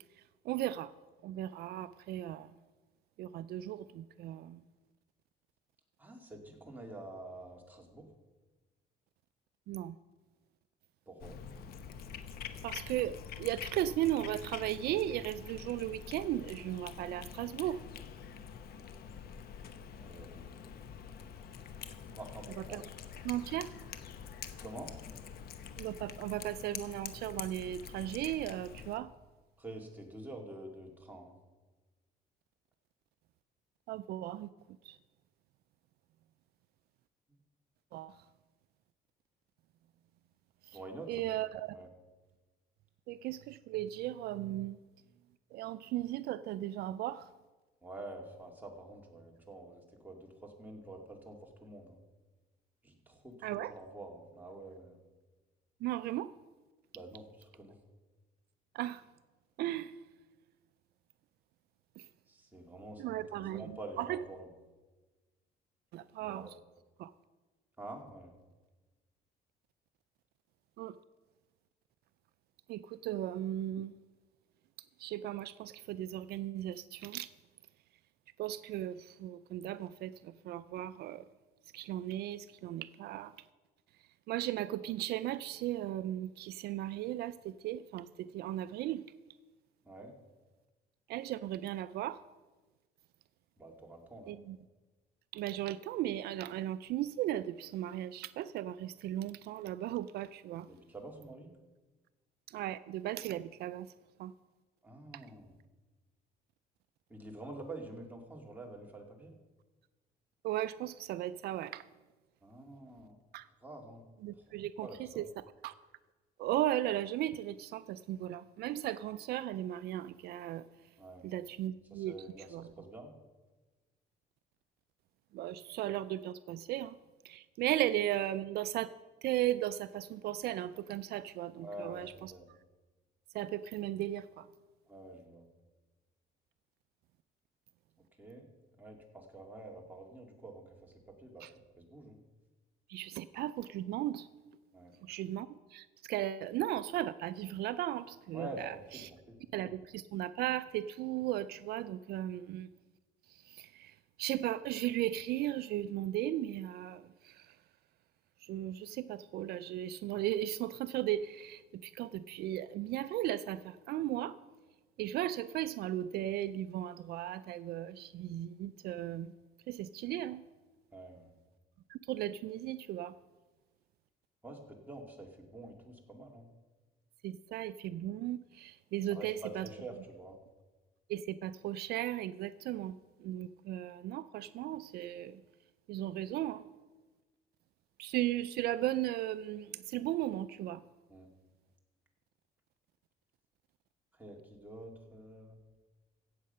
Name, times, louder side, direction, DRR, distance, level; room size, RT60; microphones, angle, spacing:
voice 1, 0.2-0.9 1.2-2.5 3.2-4.6 9.7-10.0 12.6-17.8 22.6-22.8 23.2-23.7 25.8-29.1 33.9-34.5 34.8-35.0 37.9-38.2 40.6-40.8 41.1-41.7 43.1-44.8 45.5-47.3 53.4-53.7 55.8-56.3 58.7-59.0 59.6-60.0 62.0-62.1 63.0-64.2 65.9-66.6 67.0-67.1 70.8-71.0 72.7-74.0 75.0-77.3 78.4-81.3 81.7-83.3 84.3-89.1 91.1-92.2 94.3-94.6 95.3-100.7 102.5-103.9 104.2-104.3 110.4-111.9 113.3-113.5 114.2-114.9 115.2-115.3 115.6-115.7 116.4-120.7 121.2-122.1 122.5-122.7 125.3-127.0 127.2-129.0 129.2-132.3 133.3-134.5 141.4-141.5 142.9-144.3 145.0-149.1 149.5-152.7 153.3-157.6 158.4-164.4 165.0-169.3 169.7-170.4 171.9-173.2 177.2-179.7 181.1-185.4 185.9-186.6 188.0-190.8, right 13 dB, 70° right, 14 dB, 0.4 m, -36 dB
voice 2, 6.0-8.1 11.1-11.4 20.0-20.4 22.1-22.8 24.6-24.9 29.6-31.3 40.7-41.4 41.7-41.9 47.8-52.0 52.8-55.0 56.9-57.8 62.3-64.5 66.2-66.5 67.8-68.3 89.8-90.1 93.6-94.4 100.7-101.6 104.8-105.5 107.1-109.3 112.4-113.1 113.6-114.4 114.8-115.3 121.0-121.3 121.9-123.1 131.6-132.5 134.9-135.5 138.2-138.5 138.8-141.4 141.8-142.2 144.7-145.0 148.3-149.4 170.9-171.3 174.4-176.5 179.1-180.4 191.1-191.3 194.1-195.6, right 2 dB, 10° right, 0 dB, 2.3 m, -48 dB
Cat, 11.2-29.0, left 7 dB, 65° left, 1.0 m, -46 dB
16.0 x 7.4 x 5.6 m, 1.2 s
cardioid pair, 110°, 17 cm